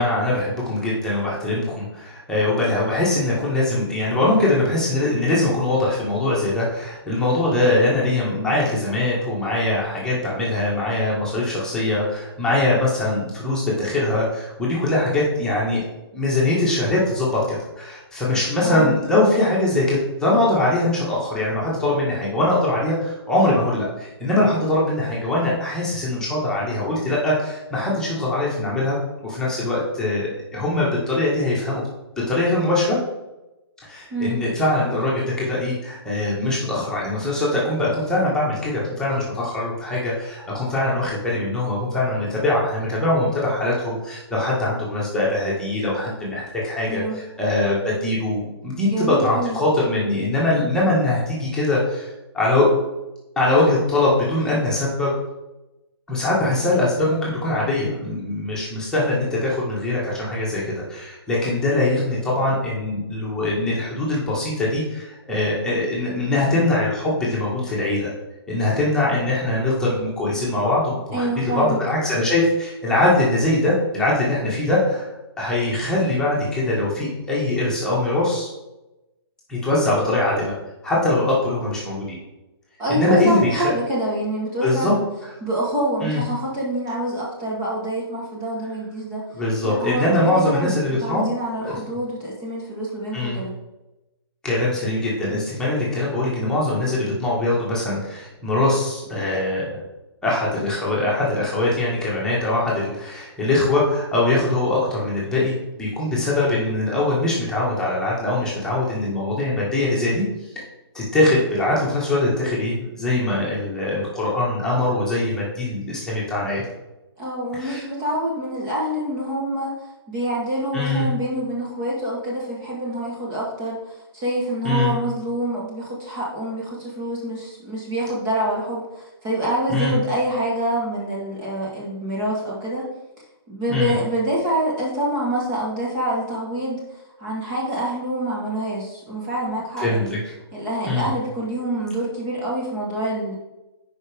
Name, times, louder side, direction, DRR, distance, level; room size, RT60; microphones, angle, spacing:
voice 1, 0.0-15.8 16.1-29.0 29.2-31.8 32.3-33.0 33.9-52.1 52.3-52.7 53.3-55.1 56.1-68.1 68.5-75.1 75.4-78.5 79.5-80.5 80.8-82.2 82.9-83.7 84.6-84.9 86.0-86.2 89.3-91.3 91.6-91.7 93.1-93.4 94.4-99.8 100.2-110.2 110.9-116.6 117.5-117.8 120.7-121.1 124.6-124.9 129.7-129.9 133.7-133.9 139.8-140.2 140.8-141.1, left 2 dB, 5° left, -6 dB, 1.6 m, -22 dB
voice 2, 18.6-18.9 34.1-34.4 46.9-47.2 48.9-49.6 71.1-71.8 82.8-85.0 85.4-89.2 89.6-93.5 117.2-119.7 120.1-132.9 133.5-136.8 137.2-140.2 140.5-143.4, right 1 dB, 20° right, -4 dB, 1.4 m, -26 dB
9.6 x 5.0 x 3.5 m, 0.99 s
hypercardioid pair, 155°, 14 cm